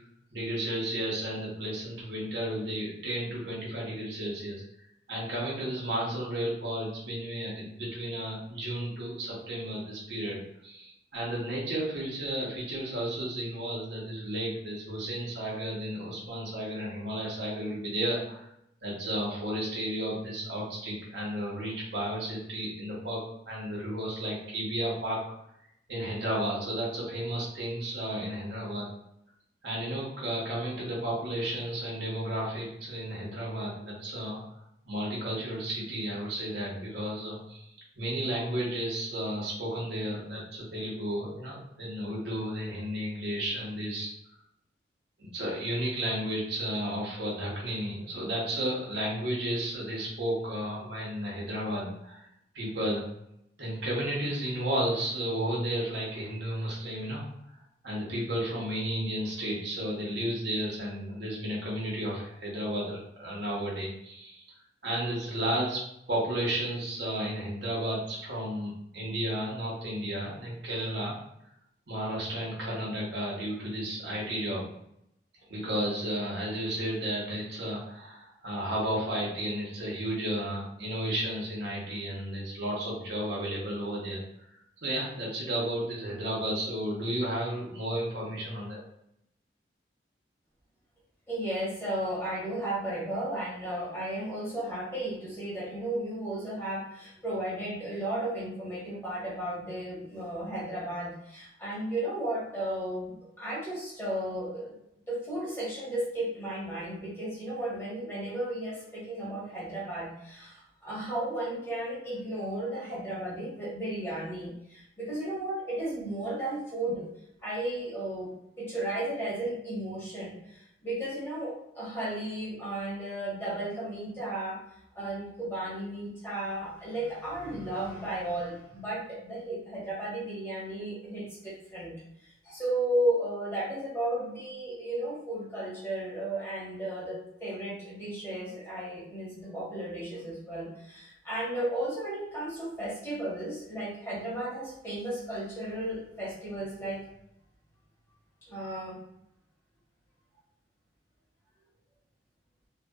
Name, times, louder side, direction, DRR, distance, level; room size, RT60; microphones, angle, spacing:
voice 1, 0.3-4.6 5.1-18.5 18.8-23.2 23.5-25.2 25.9-28.9 29.6-34.4 34.8-37.7 38.0-44.1 45.2-52.3 52.5-53.0 53.6-57.2 57.8-64.4 64.8-65.8 66.1-71.2 71.9-74.7 75.5-84.2 84.5-88.8, right 1 dB, 65° right, -4 dB, 0.8 m, -33 dB
voice 2, 91.3-104.8 105.1-117.0 117.4-118.3 118.6-124.6 124.9-131.9 132.2-147.0 148.4-149.0, right 1 dB, 15° left, -9 dB, 1.0 m, -34 dB
2.6 x 2.1 x 2.2 m, 0.78 s
head